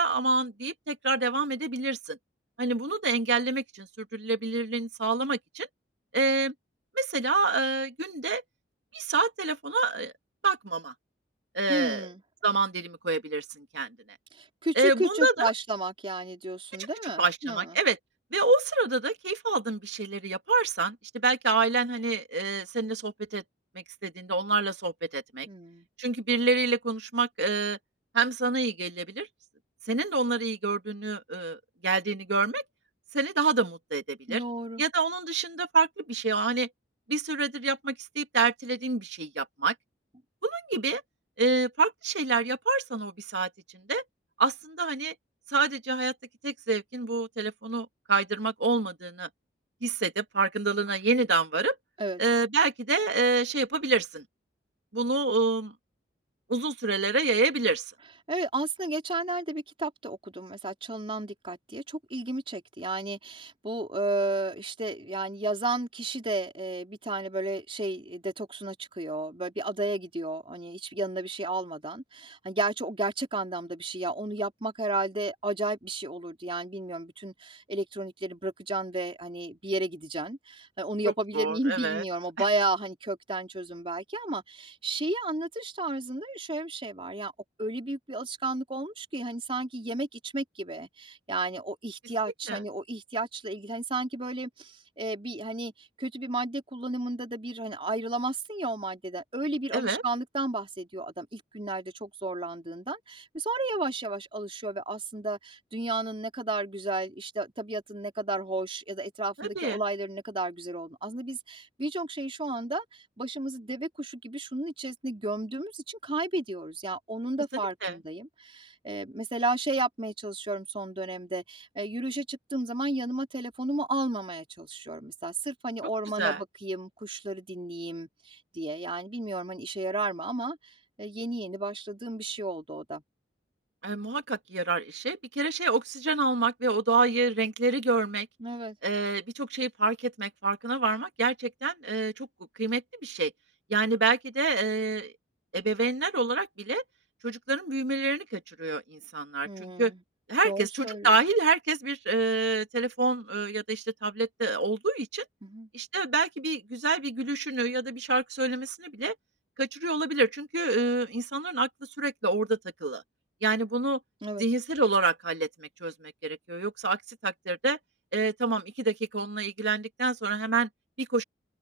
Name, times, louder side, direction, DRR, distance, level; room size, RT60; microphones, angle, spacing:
voice 1, 0.0-2.2 2.6-5.7 6.1-6.5 6.9-8.4 8.9-10.1 10.4-10.9 11.5-12.1 12.4-13.9 14.7-15.5 17.2-18.0 18.3-23.4 23.7-25.5 26.0-27.8 28.1-29.3 29.9-32.6 33.1-34.4 34.8-36.7 37.1-39.7 40.4-41.0 41.4-43.5 43.9-44.0 44.4-45.1 45.5-46.1 46.4-49.3 49.8-51.7 52.2-54.2 54.9-55.7 56.5-57.8 81.3-82.0 92.5-92.6 99.7-100.0 109.4-109.8 117.5-118.0 126.2-126.4 133.8-138.3 138.8-142.3 142.6-143.3 143.7-145.1 145.5-146.8 147.2-149.9 150.3-155.3 155.7-159.1 159.6-161.7 162.0-163.0 163.4-164.0 164.4-167.8 168.1-170.7 171.0-171.2, right 3 dB, 80° right, 2.8 m, -27 dB
voice 2, 11.7-12.2 14.4-17.8 25.5-25.9 34.3-34.8 52.0-52.2 58.3-87.3 87.6-95.7 96.0-130.7 131.0-133.0 138.4-138.8 149.4-150.0 150.4-151.1 155.4-155.7 164.2-164.4, right 2 dB, 30° right, 3.9 m, -33 dB
open air
head